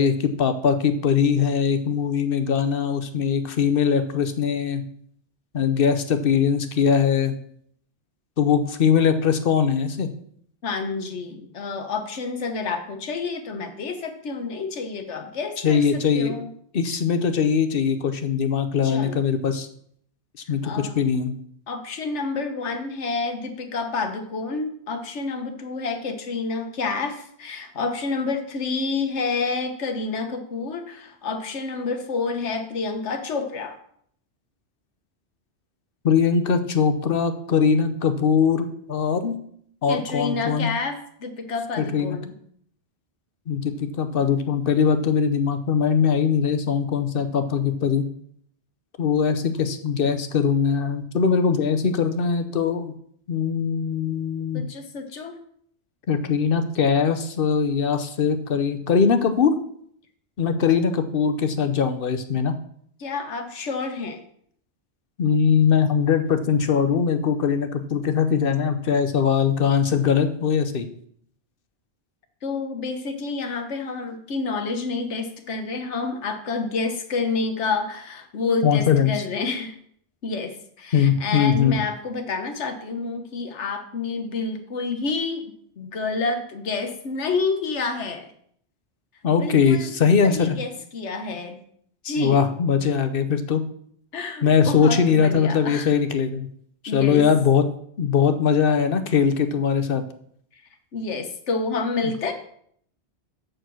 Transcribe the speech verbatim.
एक कि पापा की परी है एक मूवी में गाना, उसमें एक फीमेल एक्ट्रेस ने गेस्ट अपीयरेंस किया है। तो वो फीमेल एक्ट्रेस कौन है ऐसे? हाँ जी। ऑप्शंस अगर आपको चाहिए तो मैं दे सकती हूँ, नहीं चाहिए तो आप गेस कर चाहिए सकते हो। चाहिए, इसमें तो चाहिए ही चाहिए, क्वेश्चन दिमाग लगाने का चलो। मेरे पास इसमें तो कुछ भी नहीं है। ऑप्शन नंबर वन है Deepika Padukone. Option number two है Katrina Kaif. Option number three है Kareena Kapoor. Option number four है प्रियंका चोपड़ा। प्रियंका चोपड़ा, करीना कपूर, और और कौन कैटरीना कौन? कैफ, दीपिका कैटरीना, पादुकोण। दीपिका पादुकोण। पहली बात तो मेरे दिमाग में, माइंड में आ ही नहीं रहे सॉन्ग कौन सा है पापा की परी। तो ऐसे कैसे गैस करूँ मैं? चलो मेरे को गैस ही करना है तो हम्म, सोचो सोचो। कैटरीना कैफ या फिर करी करीना कपूर। मैं करीना कपूर के साथ जाऊंगा इसमें ना। क्या आप श्योर हैं? हम्म, मैं हंड्रेड परसेंट श्योर हूँ, मेरे को करीना कपूर के साथ ही जाना है, अब चाहे सवाल का आंसर गलत हो या सही। तो बेसिकली यहाँ पे हम आपकी नॉलेज नहीं टेस्ट कर रहे, हम आपका गेस करने का वो टेस्ट कर कॉन्फिडेंस। रहे हैं। यस। हम्म हम्म एंड मैं हम्म। आपको बताना चाहती हूँ कि आपने बिल्कुल ही गलत गेस नहीं किया है। ओके, बिल्कुल सही सही आंसर है। गेस किया है। जी। वाह, मजे आ गए फिर तो। मैं सोच ही बहुत नहीं रहा था, बढ़िया। मतलब ये सही निकलेगा। चलो यस। यार, बहुत बहुत मजा आया ना खेल के तुम्हारे साथ। यस, तो हम मिलते हैं।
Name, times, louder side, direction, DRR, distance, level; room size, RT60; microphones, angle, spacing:
voice 1, 0.0-4.8 5.5-7.4 8.4-10.1 15.6-16.3 16.7-19.7 20.5-21.3 36.0-39.4 39.8-40.7 41.8-42.2 43.5-48.1 49.0-52.9 53.3-54.6 56.1-59.6 60.4-62.6 65.2-70.9 78.6-79.2 80.9-81.8 89.2-90.6 92.2-93.6 94.4-96.5 96.8-97.6 98.0-100.0 102.0-102.1, left 6 dB, 55° left, 8 dB, 1.0 m, -21 dB
voice 2, 10.6-16.5 18.8-19.2 20.6-21.0 21.7-33.8 39.9-42.4 54.5-55.4 63.0-64.2 72.4-79.7 80.2-88.3 89.4-89.9 90.2-91.6 92.0-92.4 94.1-96.0 96.9-97.3 100.9-102.3, left 4 dB, 85° left, 6 dB, 1.4 m, -29 dB
7.0 x 6.4 x 6.2 m, 0.64 s
omnidirectional pair, 1.2 m